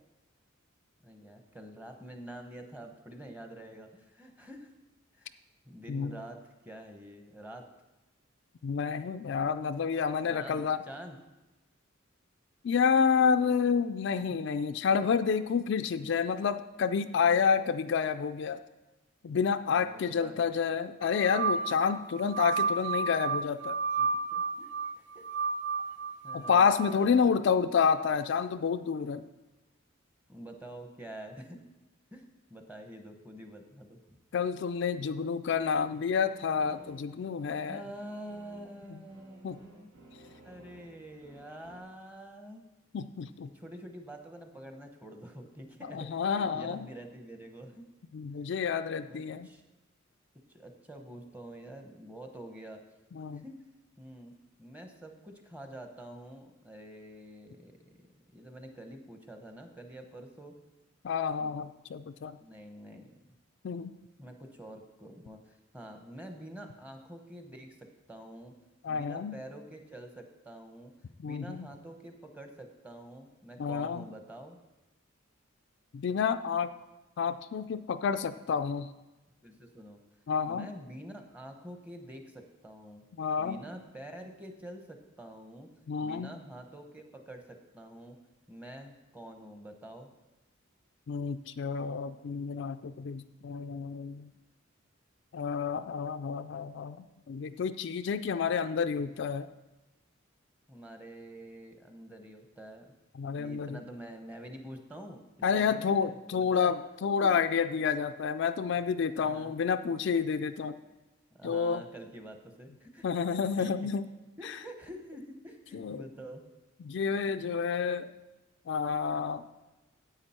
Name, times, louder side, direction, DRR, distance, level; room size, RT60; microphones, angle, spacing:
voice 1, 1.0-4.7 5.1-5.4 5.6-7.7 10.3-11.2 19.7-20.6 24.0-24.7 25.0-25.2 26.2-27.4 30.3-31.6 32.1-34.2 37.7-39.9 40.4-42.6 43.5-47.9 49.0-49.6 50.5-52.8 53.3-53.5 54.0-54.3 54.6-57.9 58.3-60.5 61.4-61.7 62.4-63.3 64.2-68.5 68.9-70.9 71.2-74.6 79.4-80.0 80.4-83.0 83.4-85.7 86.0-88.2 88.5-90.1 100.7-102.9 103.4-106.7 107.2-107.3 109.0-109.6 111.3-113.7 114.4-116.4, right 1 dB, 10° right, 4 dB, 0.9 m, -47 dB
voice 2, 8.6-10.8 12.6-18.6 19.2-23.8 26.3-29.3 34.3-37.8 39.4-39.6 42.9-43.5 45.9-46.8 48.1-49.5 53.2-53.4 61.0-62.4 63.6-63.9 68.8-69.3 71.2-71.7 73.6-74.0 75.9-76.7 77.2-78.9 80.3-80.7 83.2-83.6 85.9-86.3 91.1-94.3 95.3-99.5 103.2-103.8 105.4-110.8 111.4-111.8 113.0-114.0 114.4-114.6 115.7-116.0 116.8-118.1 118.7-119.4, left 6 dB, 60° left, 10 dB, 0.3 m, -29 dB
sound 1, 21.0-27.0, right 4 dB, 55° right, 0.4 m, -32 dB
sound 2, 35.5-41.8, right 1 dB, 85° right, 2.1 m, -56 dB
9.8 x 8.3 x 4.3 m, 1.1 s
head